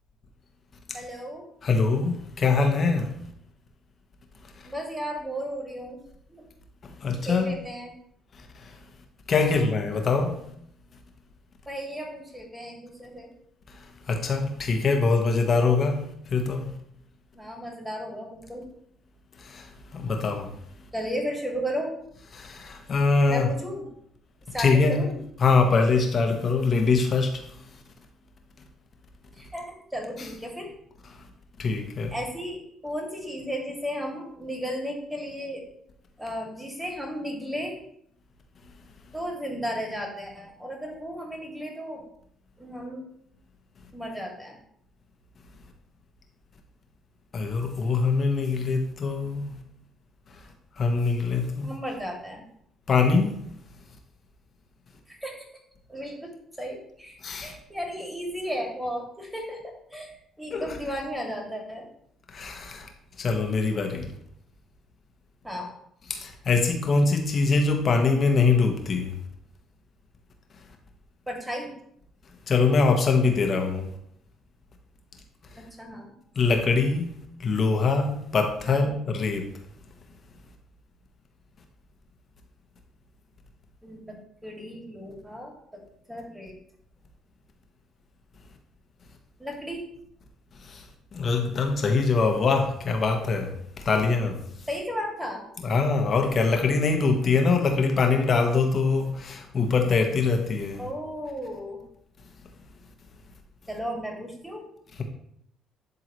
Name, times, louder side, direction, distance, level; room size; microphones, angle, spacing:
voice 1, 0.9-1.4 4.6-6.0 6.3-6.4 7.2-7.9 9.4-9.7 11.7-13.3 17.3-18.7 20.9-21.9 23.3-23.9 24.5-25.2 29.4-29.7 29.9-30.7 32.1-35.6 36.2-37.7 39.1-42.0 42.6-43.1 43.9-44.6 51.6-52.4 55.1-55.3 55.9-56.3 56.6-61.9 65.4-65.7 71.3-71.7 75.7-76.1 78.7-78.9 83.8-84.2 84.4-85.8 86.1-86.5 89.4-89.8 94.7-95.4 100.8-101.8 103.7-104.6, equal, 5° right, 2.5 m, -34 dB
voice 2, 1.6-3.1 6.8-7.6 8.4-8.7 9.3-10.4 13.7-16.7 19.4-20.5 22.3-23.5 24.6-25.0 25.4-27.4 30.2-30.3 31.6-32.1 47.3-49.5 50.8-51.7 52.9-53.4 57.2-57.5 60.5-60.6 62.3-62.9 63.2-64.1 66.1-69.1 72.5-73.9 76.3-79.5 90.6-90.8 91.1-93.5 93.8-94.4 95.6-100.8, left 4 dB, 50° left, 1.4 m, -23 dB
10.5 x 3.8 x 3.2 m
supercardioid pair, 70°, 0 cm